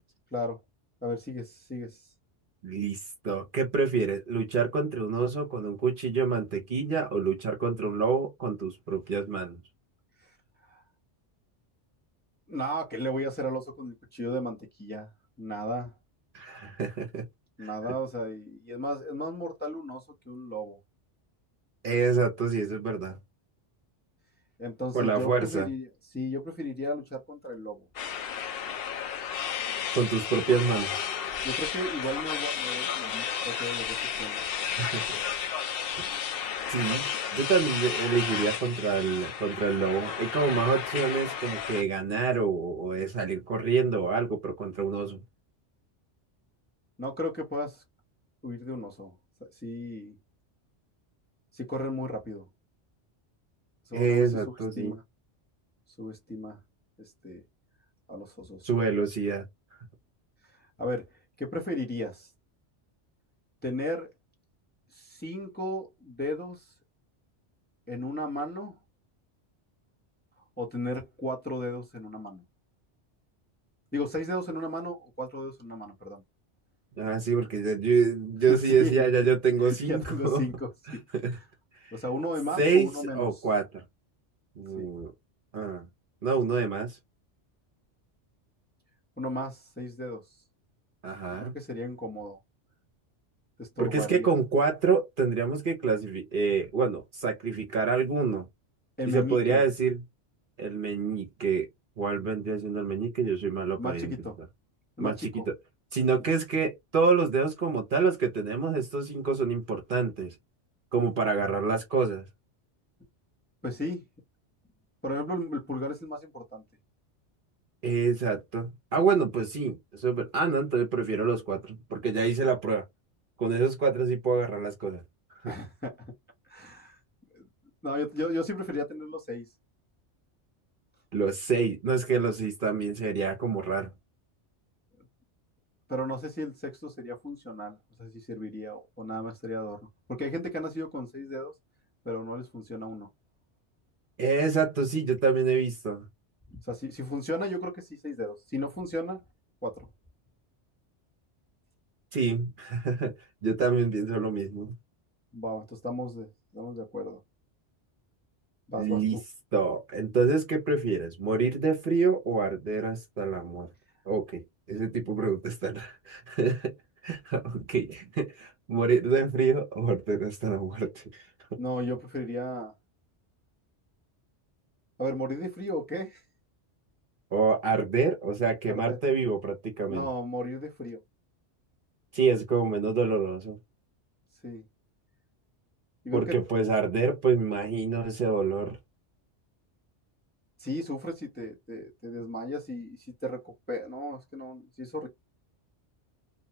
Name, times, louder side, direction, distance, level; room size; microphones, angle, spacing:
voice 1, 1.0-2.1 10.7-10.8 12.5-15.1 15.4-15.9 17.6-20.8 24.6-27.9 31.4-34.4 47.0-47.8 48.4-49.1 49.5-50.2 51.5-52.4 53.9-55.0 56.0-56.6 57.0-57.4 58.1-58.7 60.8-61.0 61.4-62.3 63.6-64.1 64.9-66.7 67.9-68.8 70.6-72.4 73.9-76.2 78.5-79.0 79.6-81.0 81.9-83.3 84.8-84.9 89.2-90.2 91.3-92.4 93.6-94.3 99.0-99.6 103.8-104.4 105.0-105.5 113.6-114.0 115.0-116.6 125.4-126.0 126.5-127.0 127.3-127.4 127.8-129.4 135.9-139.8 140.1-141.5 142.0-143.1 146.5-149.2 149.6-149.9 155.3-157.2 158.7-159.2 171.6-172.7 175.0-176.2 178.7-179.0 179.9-181.0 184.4-184.6 186.0-186.4 190.6-195.1, left 1 dB, 10° left, 0.7 m, -35 dB
voice 2, 2.6-9.6 16.3-17.2 17.6-17.7 21.8-23.2 24.9-25.7 29.9-31.0 34.7-35.0 36.7-37.1 37.3-45.2 53.9-54.9 58.6-59.4 77.0-80.4 80.9-81.4 82.6-83.7 84.6-85.1 85.5-85.9 86.2-87.0 91.0-91.5 93.8-98.5 99.0-100.0 100.6-101.7 102.0-104.1 105.0-105.1 105.5-105.6 105.9-110.4 110.9-112.2 117.8-122.8 123.4-125.0 125.4-125.5 131.1-133.9 144.2-146.0 152.1-153.1 153.4-154.7 158.8-159.2 159.5-163.7 164.1-166.7 167.0-171.2 177.3-180.1 182.1-183.6 186.1-188.8, right 5 dB, 50° right, 0.9 m, -27 dB
sound 1, 27.9-41.8, left 8 dB, 65° left, 0.7 m, -33 dB
2.7 x 2.2 x 2.8 m
omnidirectional pair, 1.2 m